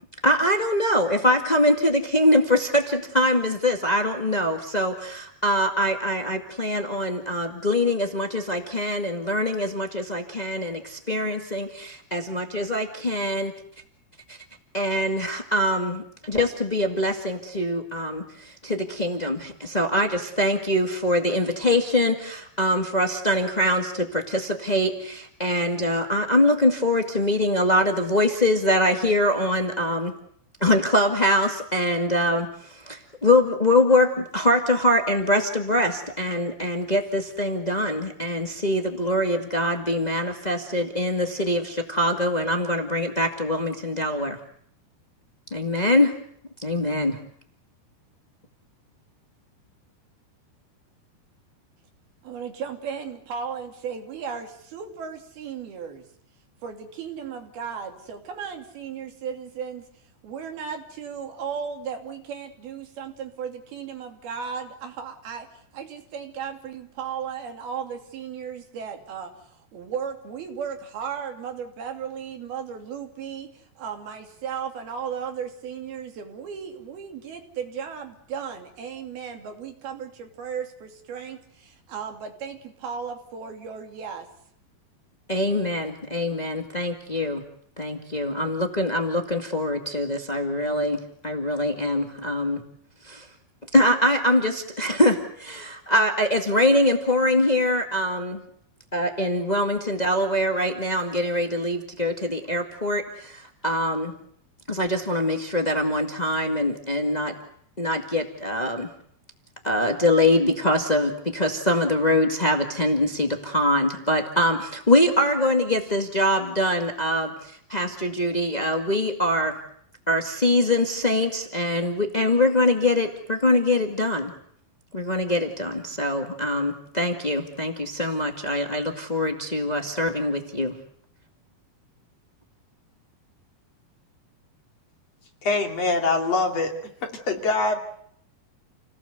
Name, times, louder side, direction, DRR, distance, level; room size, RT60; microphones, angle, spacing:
voice 1, 0.2-13.5 14.3-14.4 14.7-30.1 30.6-44.4 45.5-46.1 46.6-47.2 85.3-87.4 87.8-92.6 93.0-93.3 93.7-98.4 98.9-104.1 104.7-107.3 107.8-108.9 109.6-119.6 120.1-124.3 124.9-130.8, left 1 dB, 80° left, 4 dB, 0.3 m, -23 dB
voice 2, 52.2-56.1 56.6-59.9 60.2-65.5 65.7-84.3, right 7 dB, 65° right, 5 dB, 4.6 m, -35 dB
voice 3, 135.4-136.7 137.3-137.8, left 3 dB, 40° left, 3 dB, 3.4 m, -23 dB
30.0 x 19.0 x 8.1 m, 0.68 s
omnidirectional pair, 4.8 m